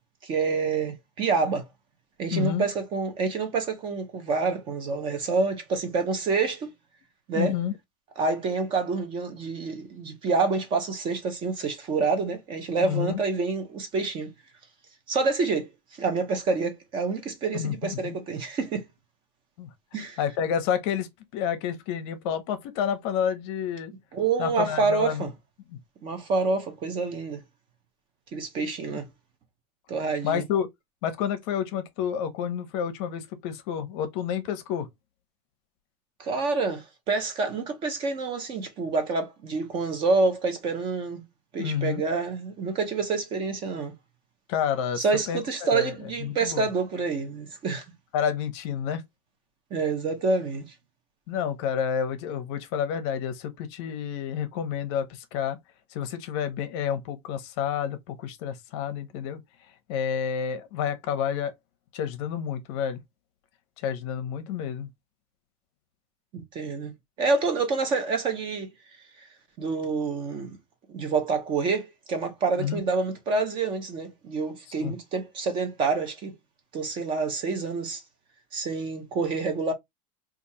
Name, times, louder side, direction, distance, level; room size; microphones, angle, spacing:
voice 1, 0.2-1.6 2.2-6.7 7.3-7.6 8.2-14.3 15.1-18.8 19.9-20.2 24.1-25.3 26.0-27.4 28.3-29.1 29.9-30.4 36.2-41.2 41.5-43.9 45.0-47.8 49.7-50.7 66.3-66.9 67.2-68.7 69.6-70.6 70.9-76.3 76.7-78.0 78.5-79.7, right 4 dB, 25° right, 0.6 m, -27 dB
voice 2, 2.3-2.7 7.3-7.7 12.8-13.2 17.5-18.2 19.6-19.7 20.2-21.1 21.3-23.9 24.4-25.2 28.9-29.0 30.2-30.7 31.0-34.9 41.6-42.0 44.5-45.9 46.2-46.7 48.1-49.0 51.3-55.6 55.9-59.4 59.9-61.5 61.9-63.0 63.8-64.9 72.6-72.8 74.8-74.9, left 8 dB, 50° left, 0.6 m, -29 dB
4.3 x 2.4 x 2.7 m
supercardioid pair, 180°, 18 cm